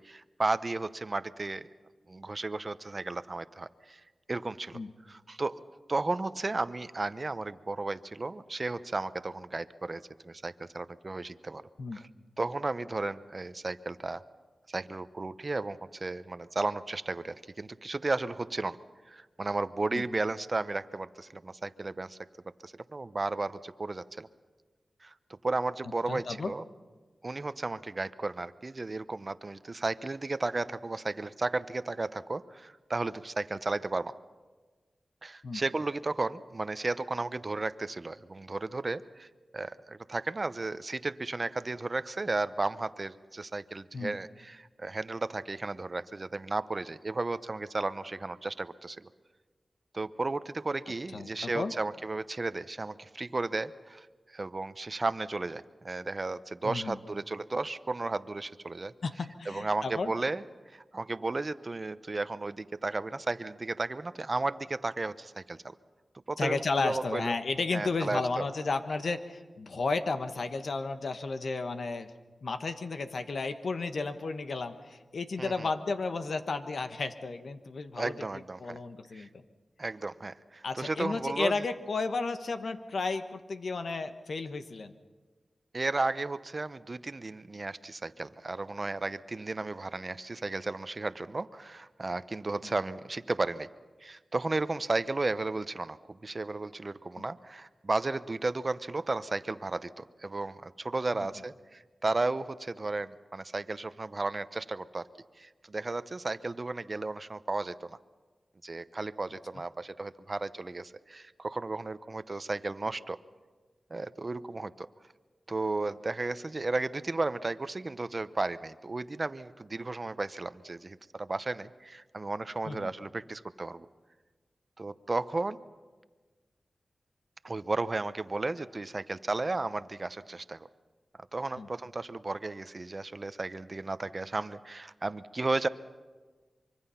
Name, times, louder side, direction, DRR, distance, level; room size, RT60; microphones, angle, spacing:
voice 1, 0.0-1.7 2.1-4.0 4.3-4.8 5.1-5.6 5.9-11.6 11.9-12.1 12.4-14.2 14.7-18.8 19.1-22.2 22.6-24.3 25.0-25.1 25.4-26.6 27.2-34.1 35.2-39.3 39.5-49.1 49.9-54.1 54.3-58.9 59.5-60.4 60.7-65.7 66.3-67.3 67.7-68.4 75.4-75.7 78.0-78.8 79.1-79.3 79.8-81.6 85.7-93.7 94.0-105.1 105.4-108.0 108.6-113.2 113.9-114.9 115.5-123.9 124.8-125.6 127.4-130.7 131.3-135.7, right 3 dB, 45° right, 13 dB, 0.8 m, -34 dB
voice 2, 26.1-26.5 35.4-35.6 43.9-44.1 51.1-51.7 56.6-57.0 59.0-60.1 66.4-72.1 72.4-78.1 78.6-79.3 80.6-84.9 101.1-101.3 122.6-122.9 131.6-131.7, left 3 dB, 75° left, 9 dB, 1.2 m, -33 dB
25.0 x 23.5 x 5.7 m, 1.4 s
cardioid pair, 55°, 0 cm